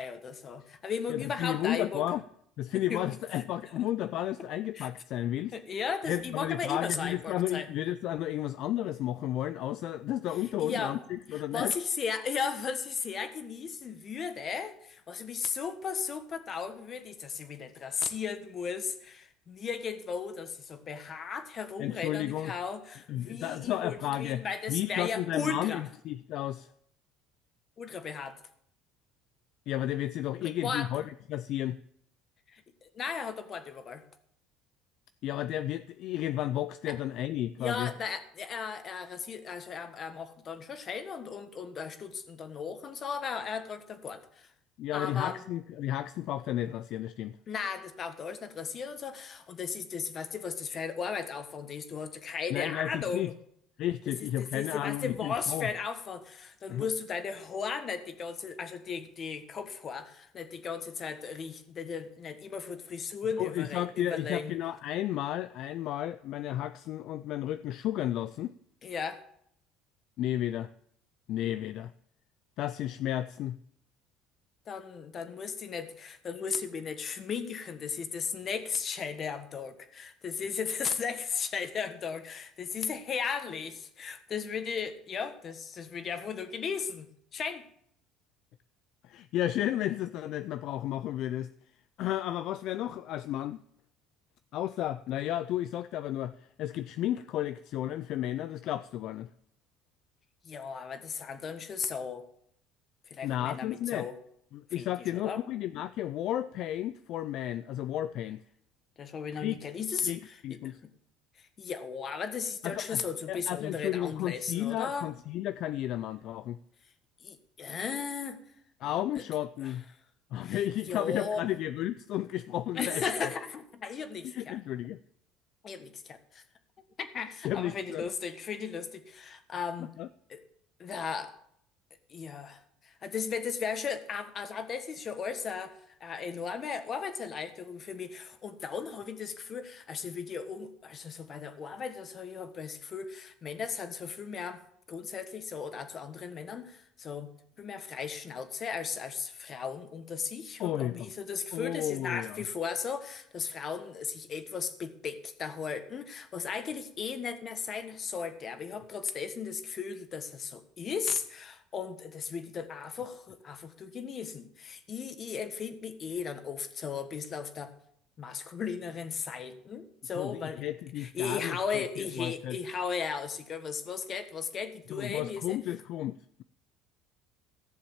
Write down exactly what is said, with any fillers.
oder so. Aber ich mag ja, überhaupt auch. Das finde ich, dass du einfach wunderbar, dass du eingepackt sein willst. Ja, das, ich mag aber immer so eingepackt sein. Würdest du auch noch irgendwas anderes machen wollen, außer dass du Unterhosen ja, anziehst oder nicht? Was ich sehr, ja, was ich sehr genießen würde, was mich super, super taugen würde, ist, dass ich mich nicht rasieren muss, nirgendwo, dass ich so behaart herumrennen kann. Wie das ist so eine Frage. Will, weil das wäre ja ultra, Gesicht aus? ultra behaart. Ja, aber der wird sich doch irgendwie halbwegs rasieren. Nein, er hat ein Bart überall. Ja, aber der wird, irgendwann wächst der dann ein. Quasi. Ja, der, er, er, rasiert, also er, er macht dann schon schön und, und, und er stutzt ihn dann nach und so, aber er, er trägt ein Bart. Ja, aber, aber die, Haxen, die Haxen braucht er nicht rasieren, das stimmt. Nein, das braucht er alles nicht rasieren und so. Und das ist das, weißt du, was das für ein Arbeitsaufwand ist? Du hast ja keine Nein, Ahnung. Richtig, das ich habe keine Ahnung. Weißt du, was für ein Aufwand? Dann musst du deine Haare nicht die ganze Zeit, also die, die Kopfhaare nicht die ganze Zeit richten, nicht, nicht immer von Frisuren oh, Ich habe hab genau einmal, einmal meine Haxen und meinen Rücken schuggern lassen. Ja. Nee, wieder. Nee, wieder. Das sind Schmerzen. Dann, dann musst du nicht, dann muss ich mich nicht schminken. Das ist das nächste Schöne am Tag. Das ist ja das nächste Schöne am Tag. Das ist herrlich. Das würde ich, ja, das, das würde ich einfach nur genießen. Schön. Ja, schön, wenn du das dann nicht mehr brauchen machen würdest. Aber was wäre noch als Mann? Außer, naja, du, ich sagte aber nur, es gibt Schminkkollektionen für Männer, das glaubst du gar nicht. Ja, aber das sind dann schon so. Vielleicht Nein, Männer mit so. Ich sag dir nur, guck die Marke Warpaint for Men, also Warpaint. Das habe ich noch nicht gehört. Ist das? Krieg, Krieg. Ja, aber das ist dann also, schon so zu besonderen also, Anlässen, oder? Concealer kann jeder Mann brauchen. Ja. Augenschotton. Ich glaube, ja. ich habe gerade gerülpst und gesprochen. Ich habe nichts gehört. Entschuldige. Ich habe nichts gehört. Ich aber finde ich lustig, finde ich lustig. Ähm, da, ja... Das wäre das wär schon, also das ist schon alles eine, eine enorme Arbeitserleichterung für mich. Und dann habe ich das Gefühl, also wie die, also so bei der Arbeit, also ich habe das Gefühl, Männer sind so viel mehr grundsätzlich so, oder auch zu anderen Männern, so viel mehr Freischnauze als, als Frauen unter sich. Und oh, habe ich so das Gefühl, oh, das ist nach wie vor so, dass Frauen sich etwas bedeckter halten, was eigentlich eh nicht mehr sein sollte. Aber ich habe trotzdem das Gefühl, dass es so ist. Und das würde ich dann einfach, einfach durch genießen. Ich, ich empfinde mich eh dann oft so ein bisschen auf der maskulineren Seite. So, also weil ich, ich haue, ich, ich, ich haue aus. Ich, was, was geht, was geht, ich tue so, eh. Was kommt, es kommt.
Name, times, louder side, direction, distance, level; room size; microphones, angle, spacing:
voice 1, 0.0-2.0 2.9-3.0 3.6-3.7 4.7-4.9 5.5-7.7 10.6-11.0 11.3-25.8 27.8-28.4 30.4-30.9 32.5-32.6 32.9-34.0 36.9-37.0 37.6-44.5 44.9-45.4 47.5-53.3 54.2-64.5 68.8-69.2 74.7-87.7 100.4-102.2 103.1-104.2 104.7-104.9 105.1-105.4 109.0-110.9 111.6-115.1 117.2-118.4 119.2-119.3 119.6-119.7 120.4-120.6 120.9-121.4 122.7-124.6 125.6-126.4 127.0-129.9 130.3-130.4 130.8-131.4 132.1-132.6 132.8-144.6 144.9-167.7 168.2-170.7 171.0-175.6, left 6 dB, 35° left, 1.5 m, -36 dB
voice 2, 1.1-2.2 2.6-5.5 6.1-11.7 21.8-22.5 23.1-26.7 29.7-31.8 35.2-37.9 44.8-47.4 52.5-53.3 53.8-55.7 56.7-56.9 63.4-68.5 70.2-70.7 71.3-71.9 72.6-73.6 89.0-91.5 92.0-93.6 94.5-99.3 103.2-104.1 104.5-108.4 109.4-109.6 110.0-110.8 112.6-113.0 113.3-116.6 118.8-119.8 120.3-123.0 124.2-125.0 127.4-128.0 130.0-130.1 150.6-151.1 151.5-152.4 170.1-172.6 174.9-176.4, left 13 dB, 60° left, 0.4 m, -33 dB
14.5 x 7.1 x 7.2 m
cardioid pair, 120°, 0 cm